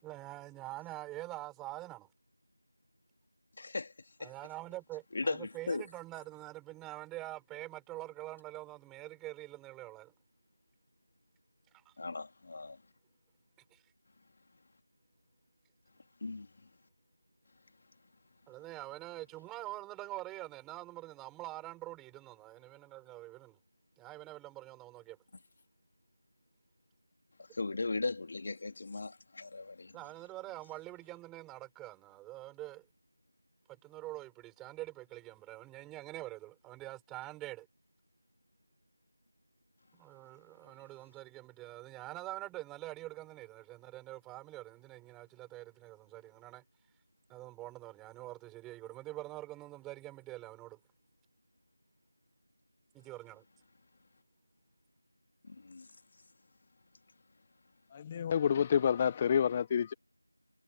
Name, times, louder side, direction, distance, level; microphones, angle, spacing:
voice 1, 0.0-2.1 4.2-10.1 11.8-11.9 13.7-13.8 18.5-23.6 24.0-25.2 29.9-32.8 33.8-37.7 39.9-46.6 47.3-50.8 52.9-53.4, right 17 dB, 5° right, 6.7 m, -45 dB
voice 2, 3.6-3.9 4.2-4.3 5.1-5.8 12.0-12.8 16.2-16.5 27.5-30.0 55.5-55.9, left 3 dB, 30° left, 4.1 m, -37 dB
voice 3, 57.9-59.9, left 8 dB, 10° left, 1.5 m, -28 dB
figure-of-eight pair, 175°, 0 cm